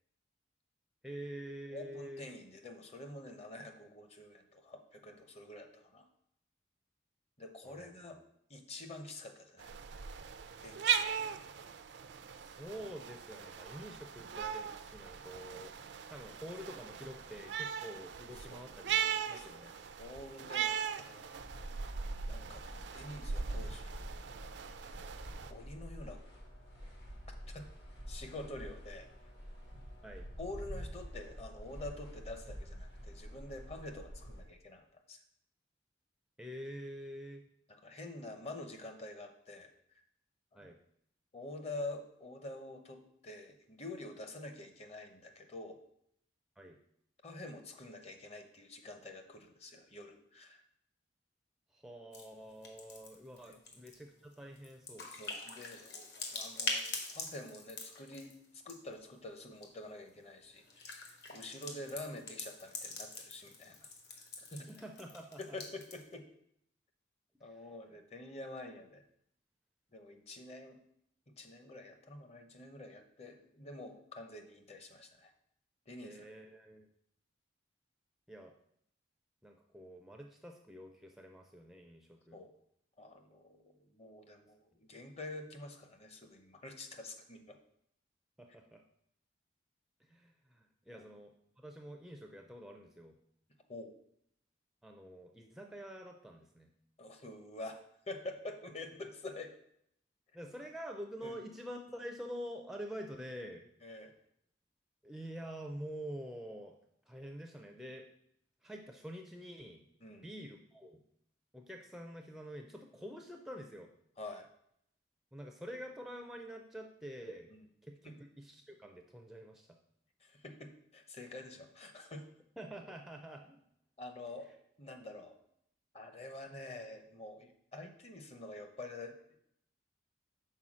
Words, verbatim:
オープンえー、定員で、でもそれもね、ななひゃくごじゅうえんとかはっぴゃくえんとかそれぐらいだったかな。で、これが一番きつかったですね。現地で。そうですよね。飲食ってなると、多分ホールとかも広くて結構動き回ったりしますよね。ホールで、なんかデニーズは当時、鬼のような仕事量で、はい、ホールの人ってあのオーダー取って出すだけじゃなくて、自分でパフェとか作んなきゃいけなかったんですよ。へえー。だから変な間の時間帯があって、はい、オーダーオーダーを取って料理を出さなきゃいけないんだけど、はい、パフェも作んなきゃいけないっていう時間帯が来るんですよ、夜。はあ、うわ、めちゃくちゃ大変そう。そうで、あのパフェもね、作り作ったら作ったらすぐ持ってかなきゃいけないし、後ろでラーメンできちゃったみたいになってるしみたいな。もうね、てんやわんやで。でもいちねん、いちねんぐらいやったのかな、いちねんぐらいやって、でも完全に引退しましたね。デニーズ。えー、いや、なんかこう、マルチタスク要求されますよね、飲食。そう。あの、もうでも、限界が来ますからね、すぐにマルチタスクには。いや、その、私も飲食やったことあるんですよ。おあの、居酒屋だったんですね。うわ、めんどくさい。でそれが僕の一番最初のアルバイトで、えいや、もう大変でしたね。で、入った初日にえ、うん、ビールをお客さんの膝の上にちょっとこぼしちゃったんですよ。はもうなんかそれがトラウマになっちゃっい。うて、ん、結局いっしゅうかんで飛んじゃいました。正解でしょ。あの、なんだろう。あれはね、もう相手にするのが酔っ払い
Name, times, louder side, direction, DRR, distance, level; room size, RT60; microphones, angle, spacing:
voice 1, 1.0-2.2 7.6-7.9 12.4-15.8 16.1-19.7 30.0-30.3 36.4-37.4 40.5-40.8 46.6-46.8 51.7-55.1 64.6-65.6 67.5-67.7 76.0-76.9 78.3-78.5 79.4-82.4 88.4-88.8 90.0-93.2 94.8-96.7 100.3-103.6 105.0-106.8 107.1-108.1 108.6-109.8 110.1-111.0 111.5-113.9 115.3-117.5 117.8-119.7 122.6-123.6 124.5-124.6, equal, ahead, 2 dB, 0.4 m, -47 dB
voice 2, 1.7-6.1 7.4-8.2 8.5-9.7 10.6-11.2 18.5-18.6 19.3-21.3 22.2-24.0 24.8-25.1 25.5-26.2 27.5-27.7 28.1-29.1 30.4-35.2 37.8-39.7 40.6-40.7 41.3-45.8 47.2-50.6 53.5-53.6 55.1-61.0 61.3-63.9 64.4-64.7 65.4-66.3 67.4-69.0 69.9-70.8 71.3-75.3 75.9-76.2 82.3-82.5 83.0-87.6 90.9-91.0 93.7-93.9 97.0-97.8 98.1-99.5 101.2-101.4 103.8-104.1 110.0-110.3 114.2-114.5 117.5-117.6 118.0-118.2 120.2-122.3 124.0-124.5 124.8-125.3 125.9-129.4, left 2 dB, 35° left, 6 dB, 0.7 m, -47 dB
sound 1, 9.6-25.5, right 7 dB, 65° right, 0.4 m, -39 dB
sound 2, 21.4-34.4, equal, 75° left, 1.8 m, -48 dB
sound 3, 52.1-52.3 52.5-58.9 59.4-59.7 60.5-66.1, left 3 dB, 60° left, 1.2 m, -43 dB
5.6 x 4.6 x 6.1 m, 0.72 s
head